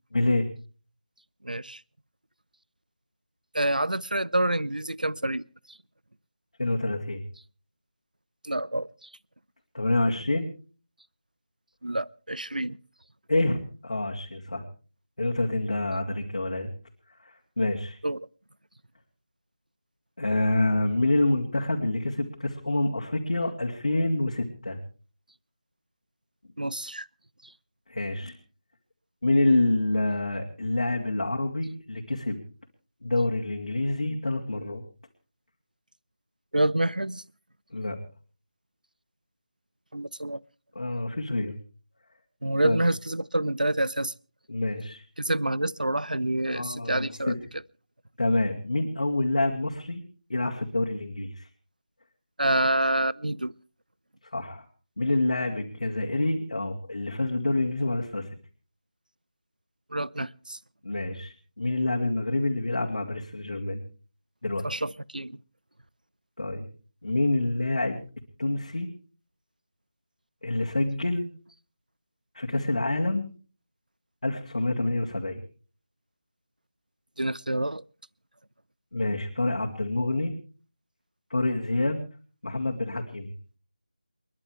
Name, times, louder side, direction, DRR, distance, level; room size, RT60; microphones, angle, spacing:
voice 1, 0.1-0.5 6.6-7.2 9.7-10.5 13.3-14.6 15.2-16.7 17.2-18.0 20.2-24.8 27.9-28.4 29.2-32.4 33.0-34.8 37.7-38.0 40.7-41.6 42.6-42.8 44.5-45.0 46.5-47.4 48.2-50.0 50.3-51.5 54.3-54.7 55.0-58.3 60.8-63.8 64.4-64.7 66.4-66.7 67.0-68.0 68.4-68.9 70.4-71.3 72.3-73.3 74.2-75.4 78.9-80.3 81.3-82.0 82.4-83.3, left 2 dB, 60° left, 0 dB, 2.6 m, -27 dB
voice 2, 1.4-1.8 3.5-5.4 8.4-9.1 11.8-12.8 18.0-18.3 26.6-27.1 36.5-37.2 39.9-40.4 42.4-44.1 45.2-47.3 52.4-53.5 59.9-60.6 64.6-65.4 77.2-77.8, right 1 dB, 80° right, 24 dB, 0.7 m, -27 dB
29.5 x 11.5 x 3.3 m, 0.38 s
figure-of-eight pair, 160°, 5 cm